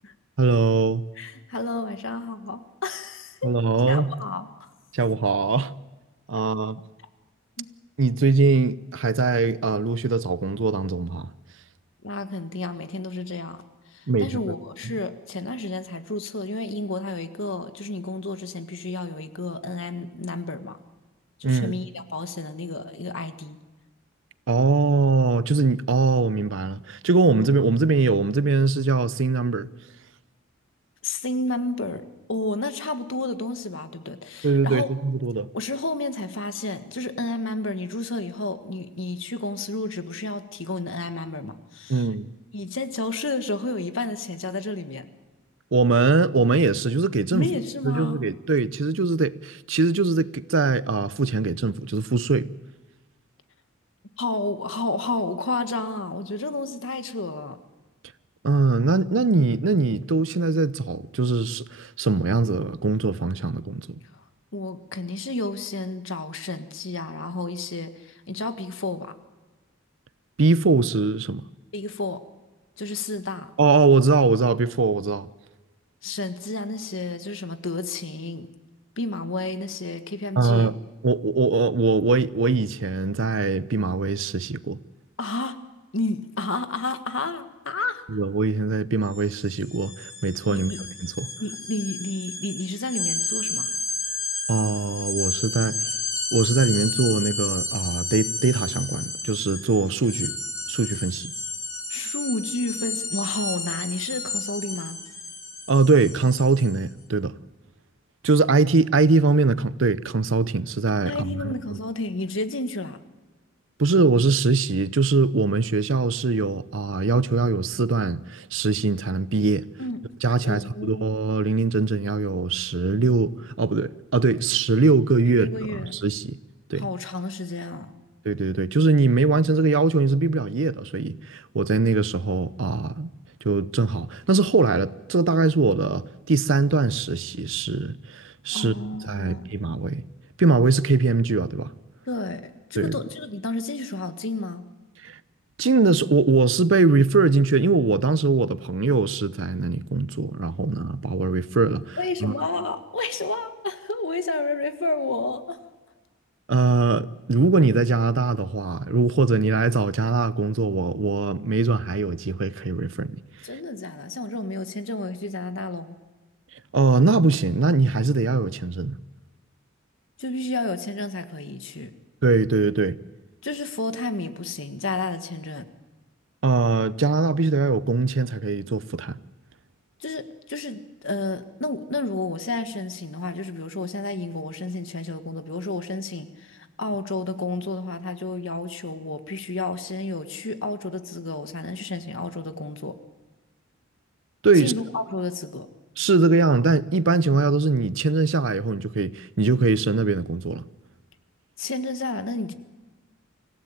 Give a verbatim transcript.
Hello，Hello，Hello，晚上好，下午好。下午好。啊、你最近还在啊、陆续的找工作当中吗？那肯定啊，每天都是这样。但是每天的。我是前段时间才注册，因为英国它有一个，就是你工作之前必须要有一个 N I number 嘛，就全民嗯。医疗保险的那个一个 I D。哦，就是你，哦，我明白了，就跟我们这边，我们这边也有，我们这边是叫 S I N number。S I N number，哦，那差不多的东西吧，对不对？对对对，然后是差不多的。我是后面才发现，就是 N I number，你注册以后，你你去公司入职不是要提供你的 N I number 吗？嗯。你在交税的时候会有一半的钱交在这里面，我们我们也是，就是给政府，其你们也是实就是给，吗？对，其实就是得，其实就是在给在啊、付钱给政府，就是付税。好好好夸张啊！我觉得这东西太扯了。嗯，那那你那你都现在在找就是什什么样子的工作方向的工作？我肯定是优先找审计啊，然后一些你知道 Big Four 吧 B four 是什么？？Big Four 就是四大哦哦，我知道我知道 B four 我知道。审计啊，那些就是什么德勤、毕马威那些 呃，K P M G 我我我我我我以前在毕马威实习过。啊，你啊啊啊啊！我我以前在毕马威实习过，没错，你没有你你听错。你你你你你是在里面做什么？哦，我是在我是在里面做那个啊、data data 相关的，就是做数据数据分析。数据分析，哇，好难！你是 consulting 吗？哦，对，consulting 的，对的，就是 I T I T 方面的 con 对 consulting 是在啊、I T 方面的 consulting，你直接进去了。不是，我是实习，就是我们学校是有啊、要求要有四段实习你才能毕业，嗯，加起来差不哦，多零零整整要有十六，哦不对，哦对，十六个月的六个月，实习。对好长的时间啊！对对对，就是你没完成这个要求你是毕不了业的，所以我在那个时候啊、就正好，那是后来了，这个大概是我的第三段实习是是在哦，毕马威，毕马威是 K P M G 啊，对吧？对，这个对。都，这个你当时进去时候好近吗？进的时候，我我是被 refer 进去的，因为我当时我的朋友是在那里工作，然后呢把我 refer 了。为什么？为什么？我也想有人 refer 我。呃，如果你在加拿大的话，如或者你来找加拿大工作，我我没准还有机会可以 refer 你。真的假的？像我这种没有签证，我也去加拿大喽。哦、那不行，那你还是得要有签证的。就必须要有签证才可以去，对对对对。就是 full time 也不行，加拿大的签证。呃，加拿大必须得要有工签才可以做复探。就是就是呃，那我那如果我现在申请的话，就是比如说我现在在英国，我申请全球的工作，比如说我申请澳洲的工作的话，他就要求我必须要先有去澳洲的资格，我才能去申请澳洲的工作，对，是进入澳洲的资格。是这个样，但一般情况下都是你签证下来以后，你就可以你就可以升那边的工作了。签证下来，那你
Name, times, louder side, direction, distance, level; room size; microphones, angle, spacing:
voice 1, 0.4-1.0 3.4-4.1 4.9-5.7 6.3-6.8 8.0-11.3 14.1-14.3 21.4-21.8 24.5-29.7 34.4-35.5 41.9-42.3 45.7-47.5 47.8-52.5 58.4-64.0 70.4-71.4 73.6-75.3 80.4-80.7 81.0-84.8 88.1-90.7 91.0-91.3 94.5-95.8 96.3-100.3 100.7-101.3 105.7-107.3 108.2-111.5 113.8-119.7 120.2-126.4 126.7-126.9 128.2-133.1 133.4-138.7 139.1-140.0 140.4-141.7 142.8-143.0 145.0-145.1 145.6-152.3 156.5-163.2 166.7-169.0 172.2-173.0 176.4-179.2 194.4-194.7 196.0-200.7, right 3 dB, 70° right, 0.7 m, -21 dB
voice 2, 1.2-3.5 3.9-4.5 7.6-7.7 12.0-13.6 13.9-20.8 21.4-23.6 31.0-32.0 32.3-34.9 35.5-42.1 42.5-45.0 47.3-48.2 54.2-57.6 64.5-69.1 71.7-72.2 72.8-73.5 76.0-78.5 79.0-80.7 85.2-85.6 85.9-88.0 90.5-90.8 91.4-93.7 101.9-105.0 111.0-113.0 119.8-120.0 120.4-121.0 125.3-126.0 126.7-127.9 138.5-139.6 142.1-144.6 152.0-155.6 163.4-166.0 170.2-171.9 173.4-175.7 180.0-192.9 194.6-195.7 201.6-202.5, left 2 dB, 75° left, 1.6 m, -30 dB
sound 1, 89.1-89.2 89.5-106.8, left 3 dB, 15° left, 3.7 m, -31 dB
25.5 x 16.5 x 8.9 m
head